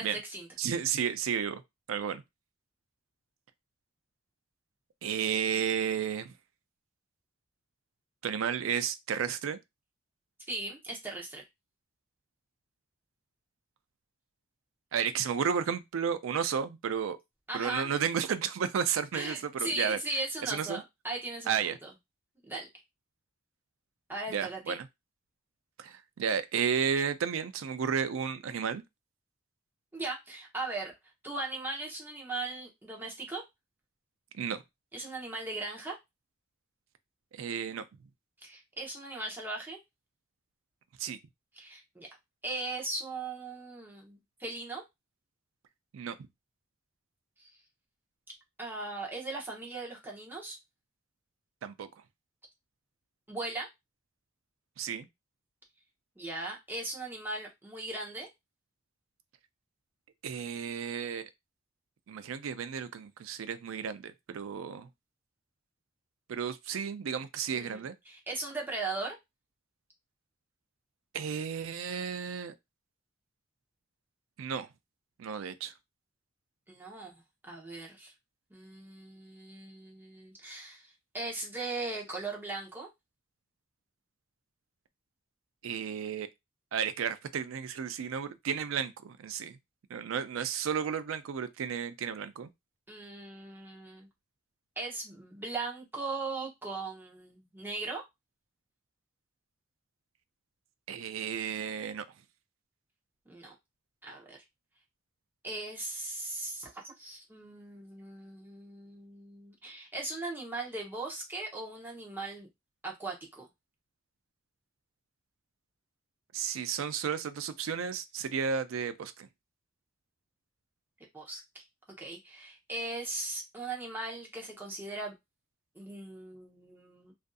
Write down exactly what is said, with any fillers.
Está extinto. Sí, sí, sigue vivo. Algo bueno. Eh... ¿Tu animal es terrestre? Sí, es terrestre. A ver, es que se me ocurre, por ejemplo, un oso, pero, pero no, no tengo tanto para basarme en eso. Pero sí, ya, a ver. Sí, es un, ¿Es un oso? oso. Ahí tienes un ah, punto. Ya. Dale. Ahora ya, toca a ti. Bueno. Ya, eh, también se me ocurre un animal. Ya, a ver, ¿tu animal es un animal doméstico? No. ¿Es un animal de granja? Eh, no. ¿Es un animal salvaje? Sí. Ya. ¿Es un felino? No. Uh, ¿Es de la familia de los caninos? Tampoco. ¿Vuela? Sí. Ya. ¿Es un animal muy grande? Eh, imagino que depende de lo que consideres muy grande, pero... Pero sí, digamos que sí es grande. ¿Es un depredador? Eh... No, no de hecho. No, a ver... Mm... ¿Es de color blanco? Eh... A ver, es que la respuesta que tiene que ser sí, no, tiene blanco en sí. No, no, no es solo color blanco, pero tiene, tiene blanco. Mm, ¿Es blanco con negro? Eh, no. No. A ver. Es... Mm, ¿Es un animal de bosque o un animal acuático? Si son solo esas dos opciones, sería de bosque. De bosque, ok. ¿Es un animal que se considera mmm,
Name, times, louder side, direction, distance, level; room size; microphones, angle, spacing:
voice 1, 0.0-0.5 10.5-11.4 17.5-17.9 19.1-21.9 22.4-22.7 24.1-24.8 29.9-30.9 31.2-33.4 34.9-36.0 38.4-39.8 41.5-42.1 42.4-44.8 47.4-47.5 48.6-50.6 53.3-53.7 56.2-58.3 67.5-69.2 76.7-78.1 78.5-82.9 92.9-94.1 94.8-98.0 103.3-103.5 104.0-104.4 105.4-112.5 112.8-113.5 121.1-121.6 122.0-125.1 125.7-127.1, right 2 dB, 10° right, 0.7 m, -38 dB
voice 2, 0.6-1.6 1.9-2.2 5.0-6.3 8.2-9.6 14.9-17.2 17.5-20.0 20.4-20.8 21.5-21.8 24.3-24.9 25.8-28.8 34.3-34.6 37.3-37.8 41.0-41.2 45.9-46.2 51.6-51.9 54.8-55.1 60.2-61.3 62.1-64.9 66.3-67.9 71.1-72.5 74.4-74.7 75.2-75.7 85.6-86.3 86.7-89.6 89.9-92.5 100.9-102.0 116.3-119.3, right 7 dB, 80° right, 0.4 m, -32 dB
2.5 x 2.5 x 2.3 m
head